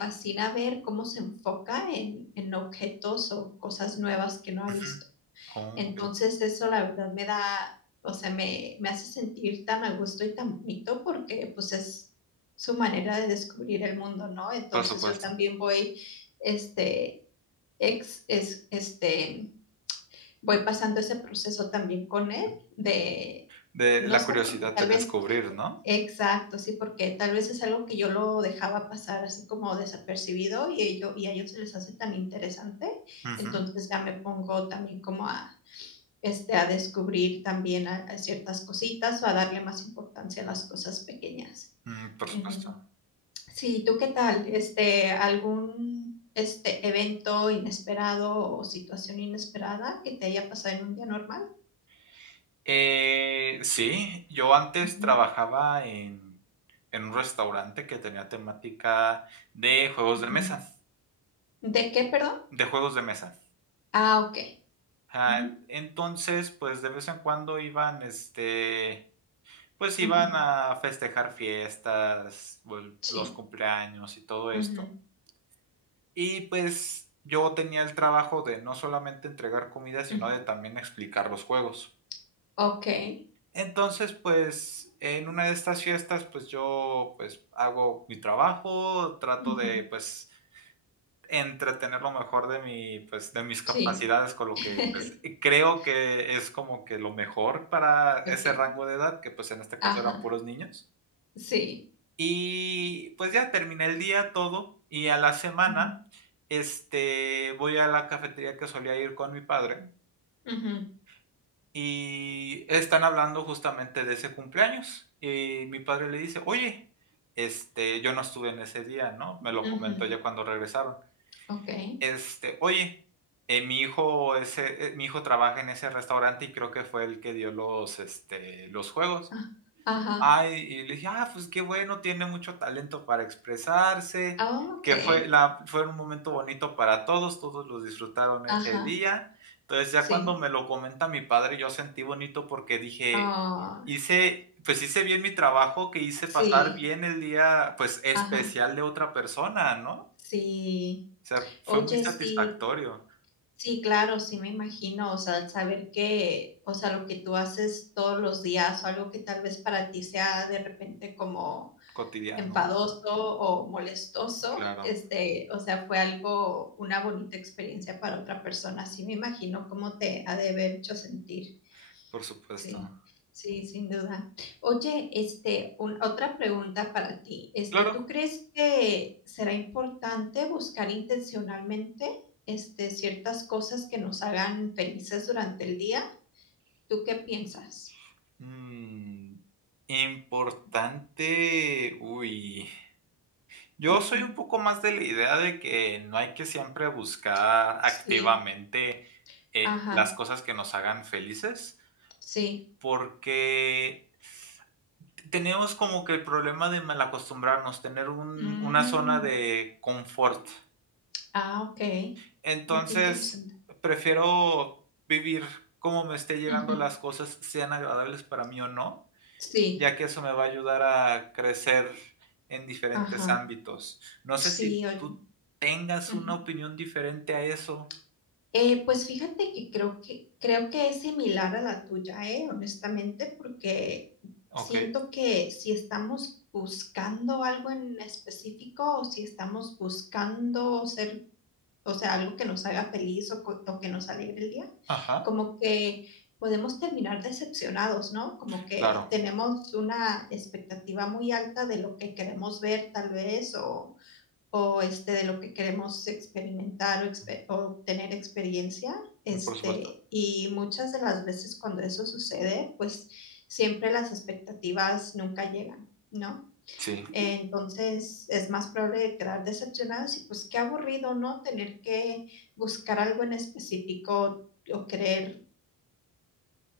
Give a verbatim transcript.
fascina ver cómo se enfoca en en objetos o cosas nuevas que no ha Ujú. visto. Okey. Entonces, eso la verdad me da o sea, me me hace sentir tan a gusto y tan bonito porque, pues, es su manera de descubrir el mundo, ¿no? Por Entonces, yo supuesto. también voy, este, ex es este, voy pasando ese proceso también con él de, De no la sé, porque curiosidad de tal vez descubrir, ¿no? exacto, sí, porque tal vez es algo que yo lo dejaba pasar así como desapercibido y ello y a ellos se les hace tan interesante. Ujú. Entonces, ya me pongo también como a, este, a descubrir también a a ciertas cositas o a darle más importancia a las cosas pequeñas. Mm, por supuesto. Ujú. Sí, ¿tú qué tal? Este, ¿algún, este, evento inesperado o situación inesperada que te haya pasado en un día normal? Eh, sí, yo antes Ujú. trabajaba en en un restaurante que tenía temática de juegos de Ujú. mesa. ¿De qué, perdón? De juegos de mesa. Ah, okey. Ah, Ujú. entonces, pues, de vez en cuando iban, este, pues, iban Ujú. a festejar fiestas, o el los Sí. cumpleaños y todo esto. Ujú. Y, pues, yo tenía el trabajo de no solamente entregar comida, sino de Ujú. también explicar los juegos. Okey. Entonces, pues, en una de estas fiestas, pues, yo, pues, hago mi trabajo, trato de, Ujú. pues, entretener lo mejor de mi, pues, de mis Sí. capacidades con lo que, pues, creo que es como que lo mejor para ese Okey. rango de edad, que, pues, en este caso eran Ajá. puros niños. Sí. Y, pues, ya terminé el día, todo, y a la Ujú. semana, este, voy a la cafetería que solía ir con mi padre Ujú. y están hablando justamente de ese cumpleaños, y mi padre le dice: "Oye", este, yo no estuve en ese día, ¿no? Me lo comentó Ujú. ya cuando regresaron. Okey. Este: "Oye, eh, mi hijo ese eh, mi hijo trabaja en ese restaurante y creo que fue el que dio los, este, los juegos". Ah, ajá. Ay, y le dije: "Ah, pues qué bueno, tiene mucho talento para expresarse", Ah, que fue okey. la fue un momento bonito para todos, todos lo disfrutaron ese Ajá. día. Entonces, ya cuando Sí. me lo comenta mi padre, yo sentí bonito porque dije: Ay. "Hice, pues, hice bien mi trabajo, que hice pasar Sí. bien el día, pues, Ajá. especial de otra persona", ¿no? Sí. O sea, fue muy Oye, sí. satisfactorio. Sí, claro, sí me imagino, o sea, el saber que, o sea, lo que tú haces todos los días, o algo que tal vez para ti sea de repente como Cotidiano. enfadoso o molestoso, Claro. este, o sea, fue algo una bonita experiencia para otra persona. Sí me imagino cómo te ha de haber hecho sentir. Por supuesto. Sí, sí, sin duda. Oye, este, un otra pregunta para ti, este, ¿tú Claro. crees que será importante buscar intencionalmente, este, ciertas cosas que nos hagan felices durante el día? ¿Tú qué piensas? Mm, importante, uy. Yo soy un Ujú. poco más de la idea de que no hay que siempre buscar Sí. activamente, eh, las Ajá. cosas que nos hagan felices Sí. porque tenemos como que el problema de malacostumbrarnos, tener un una zona Mm. de confort. Ah, okey. Oh, qué Entonces, interesante. prefiero vivir como me esté llegando Ujú. las cosas, sean agradables para mí o no, ya Sí. que eso me va a ayudar a crecer en diferentes Ajá. ámbitos. No sé si Sí, oye tú tengas una ujú. opinión diferente a eso. Eh, pues fíjate que creo que creo que es similar a la tuya, ¿eh? Honestamente, porque Okey. siento que si estamos buscando algo en específico, o si estamos buscando ser, o sea, algo que nos haga feliz o co o que nos alegre el día, Ajá. como que podemos terminar decepcionados, ¿no? Como que Claro. tenemos una expectativa muy alta de lo que queremos ver tal vez, o o, este, de lo que queremos experimentar o expe o tener experiencia, Mm, por supuesto. este, y muchas de las veces cuando eso sucede, pues, siempre las expectativas nunca llegan, ¿no? Sí. Entonces, es más probable quedar decepcionados y, pues, qué aburrido, ¿no? Tener que buscar algo en específico o querer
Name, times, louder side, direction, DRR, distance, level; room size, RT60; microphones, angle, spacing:
voice 1, 0.0-4.9 5.4-7.7 8.0-12.0 12.6-17.1 17.8-19.5 20.1-22.5 22.8-23.4 24.0-24.2 24.7-25.0 25.8-36.0 36.2-41.6 41.9-42.7 43.5-46.1 46.4-51.4 55.0-55.1 60.3-60.5 61.6-62.4 63.9-64.5 65.3-65.5 70.0-70.3 73.0-73.3 74.5-74.9 80.1-80.2 82.6-83.1 89.4-89.8 93.7-93.9 94.6-95.0 98.4-98.5 99.8-100.2 101.3-101.8 105.7-105.9 110.4-110.8 119.6-120.0 121.5-122.0 129.3-129.4 129.9-130.2 134.4-135.2 138.5-138.9 140.1-140.3 143.1-143.9 146.3-146.7 148.1-148.5 150.2-151.0 151.4-152.5 153.6-162.0 162.4-167.3 167.6-171.5 171.8-172.0 172.6-172.8 173.3-177.7 178.1-178.3 178.5-182.1 182.5-186.1 186.9-187.9 193.9-194.3 197.9-198.3 199.6-200.0 202.3-202.6 208.3-209.3 211.3-212.1 212.7-213.5 216.5-216.8 219.4-219.8 222.9-223.4 224.4-225.0 226.1-226.3 228.5-230.1 230.4-233.1 233.4-234.0 234.6-236.3 236.5-238.5 238.8-241.2 241.8-250.4 250.9-254.2 254.5-259.9 260.1-264.2 264.6-265.8 266.1-266.4 266.7-273.8 274.0-274.3 274.7-275.4, left 6 dB, 80° left, 7 dB, 1.8 m, -30 dB
voice 2, 5.5-6.1 14.7-15.1 23.7-25.8 33.2-33.6 41.9-42.6 52.1-52.4 52.7-56.3 56.9-60.6 62.6-63.3 65.1-65.4 65.7-69.0 69.5-74.7 76.2-81.9 83.5-90.2 90.5-90.6 91.3-94.8 95.4-99.6 100.0-100.8 102.2-104.6 104.9-105.9 106.5-109.9 111.7-116.8 117.4-120.9 122.0-122.9 123.5-129.2 130.2-134.3 134.8-143.3 143.9-144.4 144.6-150.0 151.3-151.4 151.7-152.0 152.4-153.0 162.0-162.6 164.6-164.9 171.8-171.9 172.1-172.9 177.7-177.9 187.9-188.1 188.4-189.4 189.9-192.9 193.5-198.9 199.5-201.7 202.8-203.9 204.2-204.5 205.3-210.6 212.4-213.3 213.8-214.7 215.1-218.9 219.8-222.1 222.5-224.7 225.6-227.9 234.5-234.9 244.9-245.2 248.5-249.0 259.5-259.8 266.8-267.2, right 5 dB, 45° right, 9 dB, 1.1 m, -28 dB
9.4 x 3.5 x 4.9 m, 0.38 s
cardioid pair, 80°, 40 cm